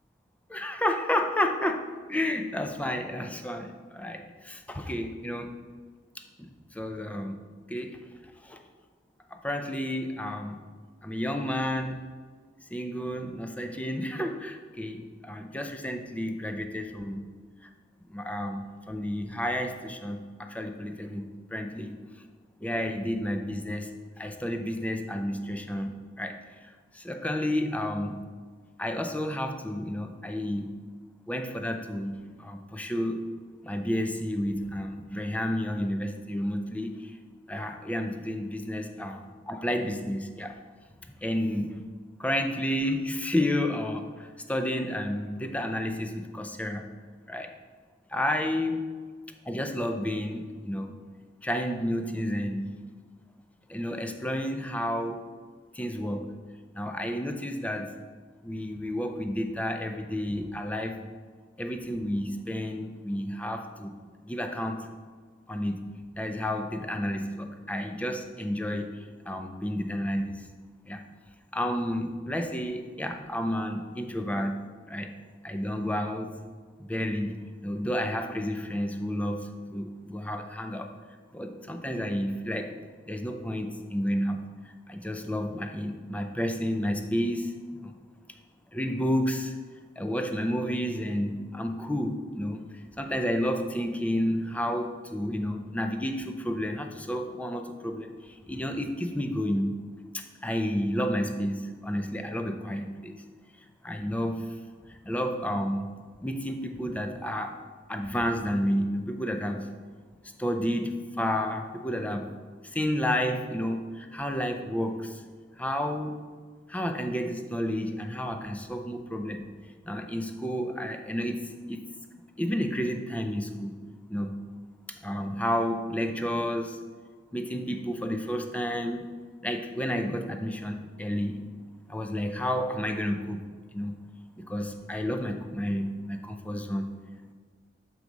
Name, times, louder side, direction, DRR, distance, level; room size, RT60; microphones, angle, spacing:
voice 1, 0.5-5.5 6.4-7.4 7.7-8.0 8.4-8.6 9.3-10.6 11.0-12.0 12.7-17.3 18.1-21.9 22.6-23.9 24.2-28.2 28.8-30.7 31.3-33.2 33.6-37.2 37.5-40.6 41.2-41.8 42.2-46.9 47.3-47.5 48.1-48.9 49.5-51.0 51.4-52.8 53.7-55.2 55.7-56.3 56.7-57.9 58.4-61.0 61.6-63.9 64.2-64.9 65.5-70.5 70.9-71.0 71.5-74.6 74.9-75.1 75.4-76.3 76.8-77.4 77.6-80.9 81.3-82.7 83.1-84.4 84.9-87.5 87.8-87.9 88.7-89.5 90.0-92.7 93.0-99.8 100.1-103.2 103.8-104.6 104.9-105.9 106.2-107.6 107.9-109.7 110.4-112.4 112.6-115.2 115.6-116.2 116.7-119.4 119.9-121.4 121.7-121.8 122.4-123.7 124.1-124.3 124.9-126.8 127.3-129.0 129.4-131.4 131.9-133.4 133.7-134.0 134.4-136.9, equal, 10° left, 5 dB, 0.4 m, -31 dB
6.1 x 4.7 x 3.9 m, 1.5 s
head